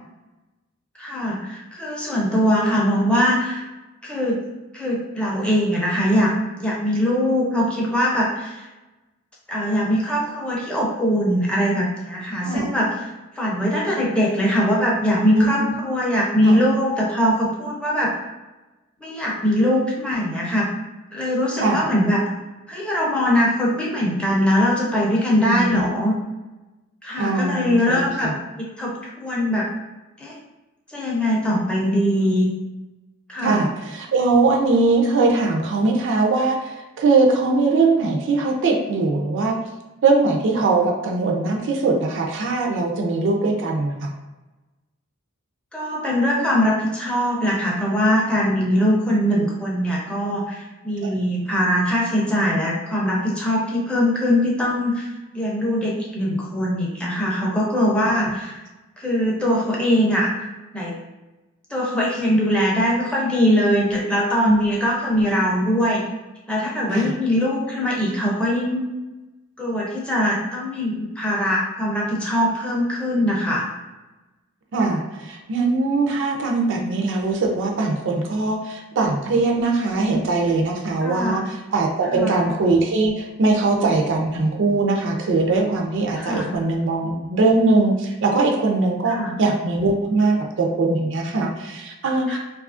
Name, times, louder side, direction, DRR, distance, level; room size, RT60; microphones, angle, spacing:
voice 1, 1.0-3.6 4.0-4.4 4.7-6.3 6.6-8.7 9.5-12.9 13.4-18.1 19.0-20.7 21.1-22.2 22.7-26.1 27.0-28.3 28.8-29.7 30.2-30.4 30.9-32.5 33.3-33.7 45.7-55.1 55.3-58.6 59.0-60.3 60.7-60.9 61.7-66.0 66.5-68.8 69.6-73.7 81.0-81.4 82.0-82.4 86.2-86.5 89.0-89.3 92.3-92.4, equal, 5° left, -4 dB, 0.4 m, -21 dB
voice 2, 15.3-15.7 16.4-16.6 21.6-21.9 25.4-25.9 27.2-28.3 33.4-39.6 40.0-44.1 51.0-51.1 58.0-58.3 64.4-64.6 66.9-67.1 74.7-92.4, right 3 dB, 60° right, 1 dB, 0.4 m, -21 dB
2.7 x 2.3 x 2.4 m, 1.1 s
head